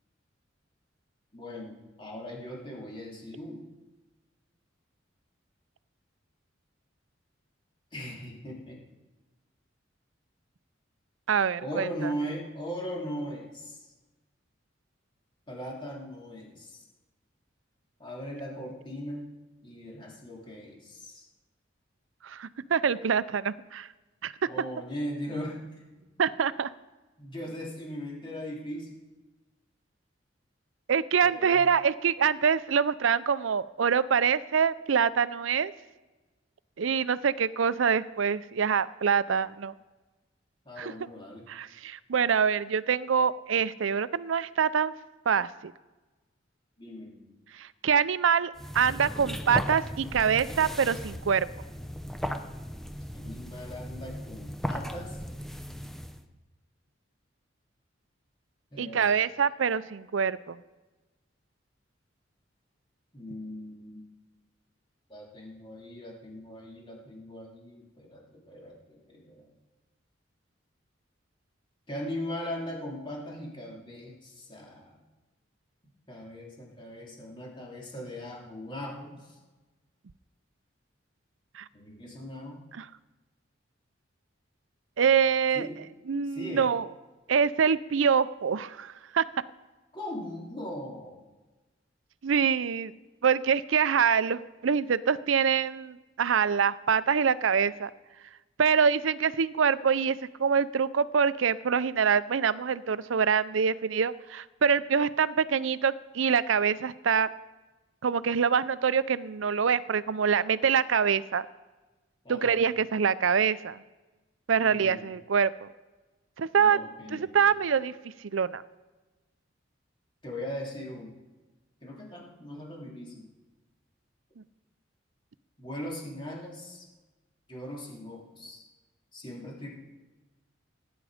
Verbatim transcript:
Bueno, ahora yo te voy a decir uno. A ver, Oro cuenta. no es, oro no es, plata no es. Abre la cortina y verás lo que es. El plátano. Oye, tío, yo sé si mi mente era difícil, Es que antes pero era, es que antes lo mostraban como oro parece, plata no es, y no sé qué cosa después, y ajá, plata, no. ah, bueno, dale. Bueno, a ver, yo tengo este, yo creo que no está tan fácil. Dime. ¿Qué animal anda con patas y cabeza pero sin cuerpo? Animal anda con patas. Y Eh, cabeza pero sin cuerpo. mm, la tengo ahí, la tengo ahí, la tengo ahí. Espérate, espérate, espérate. ¿Qué animal anda con patas y cabeza? Cabeza, cabeza, una cabeza de ajo, un ajo. ¿Qué es un ajo? Eh, Sí, sí es. no, es el piojo. ¿Cómo? No. Sí, porque es que, ajá, los, los insectos tienen, ajá, las patas y la cabeza, pero dicen que sin cuerpo y ese es como el truco porque por lo general imaginamos el torso grande y definido, pero el piojo es tan pequeñito y la cabeza está como que es lo más notorio que no lo ves, porque como la mete la cabeza, tú creerías que Ajá. esa es la cabeza, pero en realidad ese es el Mm, cuerpo. Esa estaba, ok. esa estaba medio dificilona. Te voy a decir uno. Creo que está- no está tan difícil. Vuelo sin alas, lloro sin ojos. Siempre estoy.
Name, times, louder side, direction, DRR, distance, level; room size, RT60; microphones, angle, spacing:
voice 1, 1.3-3.6 7.9-8.8 11.6-13.9 15.5-16.8 18.0-19.3 19.6-21.3 24.4-26.1 27.2-28.9 31.2-31.7 40.6-41.5 46.8-47.2 53.1-55.2 58.7-59.1 63.1-64.0 65.1-69.5 71.9-75.0 76.1-79.4 81.7-82.6 85.5-85.8 86.3-86.7 89.9-91.2 112.2-112.6 114.6-115.0 116.5-117.5 120.2-121.2 121.8-123.3 125.6-126.9 127.5-128.6 129.1-129.7, equal, 25° left, -3 dB, 3.2 m, -39 dB
voice 2, 11.3-11.9 22.2-23.9 24.2-24.3 26.2-26.7 30.9-35.7 36.8-39.7 40.8-40.9 41.5-44.9 45.3-45.7 47.6-51.5 58.8-60.6 81.5-81.6 82.8-82.9 85.0-85.7 86.1-86.8 87.3-89.2 92.2-92.9 93.2-97.9 98.6-107.3 108.0-111.5 112.3-113.8 114.5-115.7 116.4-116.8 117.1-117.9 118.3-118.6, right 6 dB, 85° right, 17 dB, 0.5 m, -25 dB
sound 1, 48.5-56.2, equal, ahead, 0.7 m, -37 dB
17.5 x 9.9 x 5.0 m, 1.2 s
head